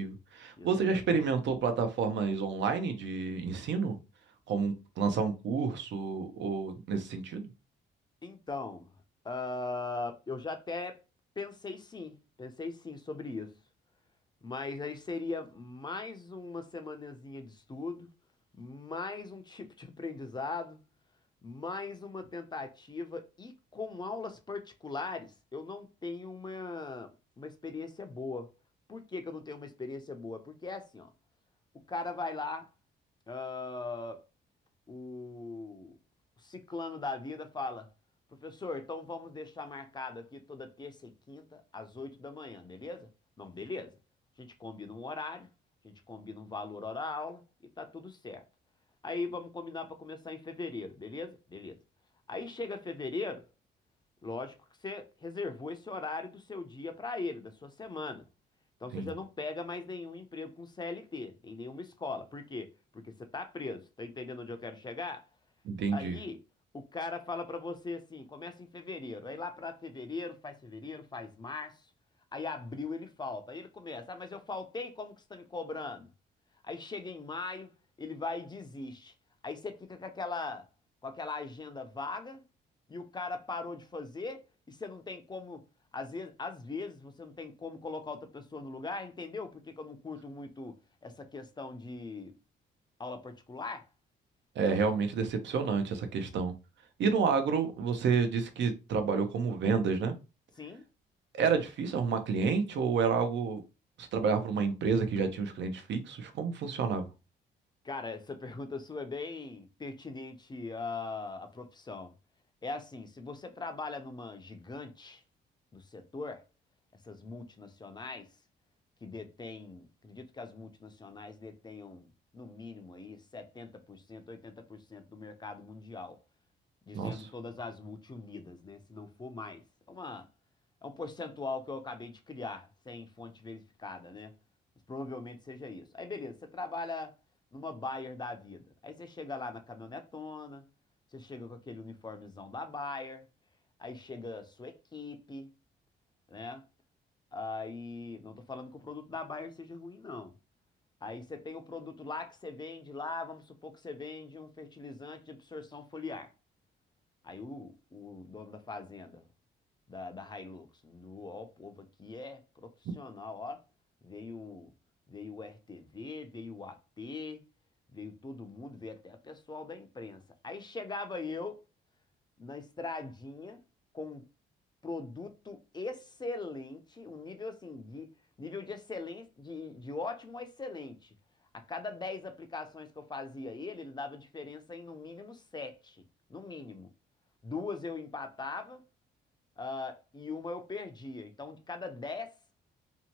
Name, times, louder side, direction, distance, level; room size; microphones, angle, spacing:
voice 1, 0.0-4.0 4.5-7.5 58.9-59.1 65.7-66.2 94.6-96.5 97.0-100.1 101.3-103.6 104.0-107.1 126.9-127.3, right 5 dB, 65° right, 0.6 m, -30 dB
voice 2, 0.6-1.2 8.2-8.9 9.2-11.0 11.4-13.5 14.4-18.1 18.5-20.8 21.4-28.5 28.9-31.1 31.7-32.7 33.3-34.2 34.9-36.0 36.4-37.9 38.4-43.1 43.4-43.9 44.4-45.5 45.8-47.4 47.8-48.4 49.0-51.8 52.3-53.4 54.2-54.6 54.8-58.2 58.8-65.3 65.9-66.4 66.7-71.8 72.3-76.1 76.6-77.7 78.0-79.1 79.4-80.7 81.0-82.4 82.9-85.6 85.9-92.4 93.0-93.9 100.6-100.9 107.8-112.1 112.6-115.2 115.7-116.4 117.0-118.3 119.0-122.1 122.3-126.2 126.9-130.3 130.8-134.3 134.9-137.1 137.5-140.6 141.1-143.3 143.8-145.5 146.3-146.6 147.3-150.3 151.0-156.3 157.2-159.3 159.9-162.7 162.9-163.6 164.0-164.7 165.1-167.4 167.9-171.6 172.4-173.6 173.9-174.2 174.8-178.1 178.4-181.1 181.5-186.0 186.3-186.9 187.4-188.8 189.6-192.3, left 3 dB, 20° left, 0.5 m, -40 dB
2.7 x 2.1 x 2.8 m
cardioid pair, 90°, 20 cm